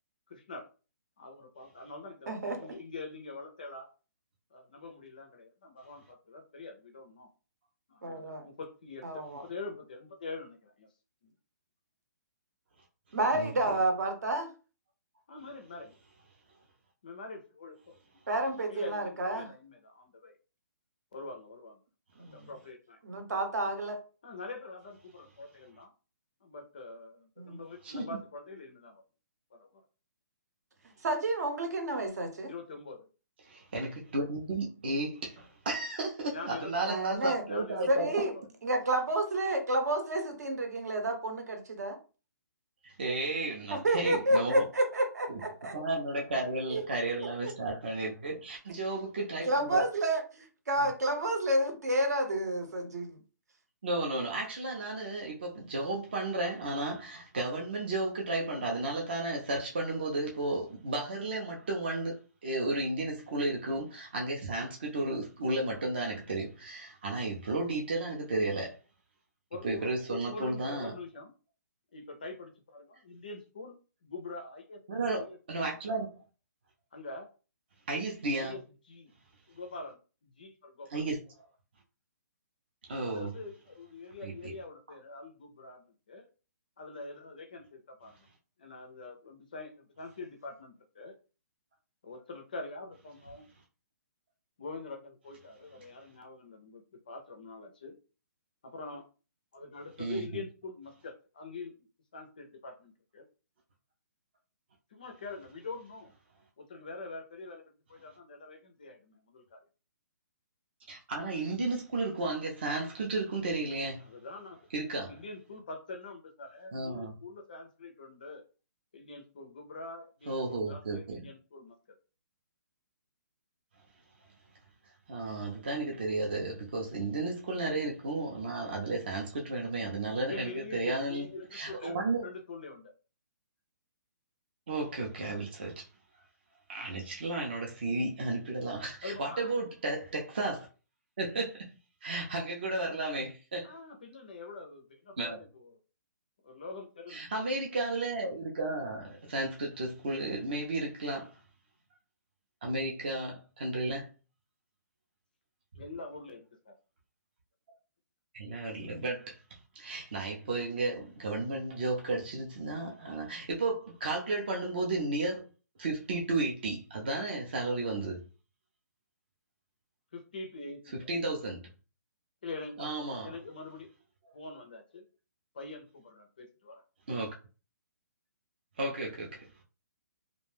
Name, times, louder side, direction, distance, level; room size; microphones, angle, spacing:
voice 1, 0.3-0.6 1.2-3.9 4.5-7.3 7.9-10.9 11.2-11.3 15.3-16.0 17.0-18.0 18.7-20.3 21.1-21.8 22.2-23.0 24.2-25.9 26.4-29.0 29.5-29.8 32.5-33.1 36.3-37.0 37.5-37.9 38.1-38.3 69.5-71.3 71.9-73.7 74.0-74.8 75.1-75.8 76.9-77.3 78.4-78.6 78.9-79.1 79.5-81.0 83.1-86.3 86.8-88.3 88.6-91.1 92.0-93.5 94.6-97.9 98.6-99.0 99.5-101.7 102.1-103.3 104.9-106.1 106.6-109.6 114.0-114.6 115.1-118.4 118.9-121.8 130.3-131.9 132.2-132.9 139.0-139.6 143.6-145.7 146.4-147.2 155.8-156.7 170.1-171.1 172.4-172.9 173.2-173.9 174.3-175.0 175.5-176.8, left 3 dB, 30° left, 0.4 m, -44 dB
voice 2, 2.3-2.6 8.0-8.4 9.0-9.4 13.1-14.5 18.3-19.5 22.2-22.5 23.0-24.0 27.4-27.6 31.0-32.5 36.8-37.4 37.9-38.3 38.6-42.0 43.7-45.7 46.7-46.8 47.4-47.5 49.4-53.2, right 1 dB, 60° right, 0.8 m, -30 dB
voice 3, 33.4-38.1 42.8-44.6 45.3-45.4 45.7-49.9 53.8-68.8 69.6-70.9 74.9-76.2 77.9-78.5 80.9-81.2 82.9-83.3 84.2-84.5 100.0-100.2 110.9-114.1 114.7-115.2 116.7-117.1 120.3-121.3 125.1-132.3 134.7-135.8 136.7-140.7 141.2-141.7 142.0-143.7 145.2-145.4 147.1-151.4 152.6-154.1 158.3-165.5 165.8-168.2 170.9-171.7 172.8-173.3 177.1-177.3 178.8-179.5, right 2 dB, 35° right, 0.4 m, -33 dB
2.5 x 2.1 x 3.2 m
hypercardioid pair, 180°, 10 cm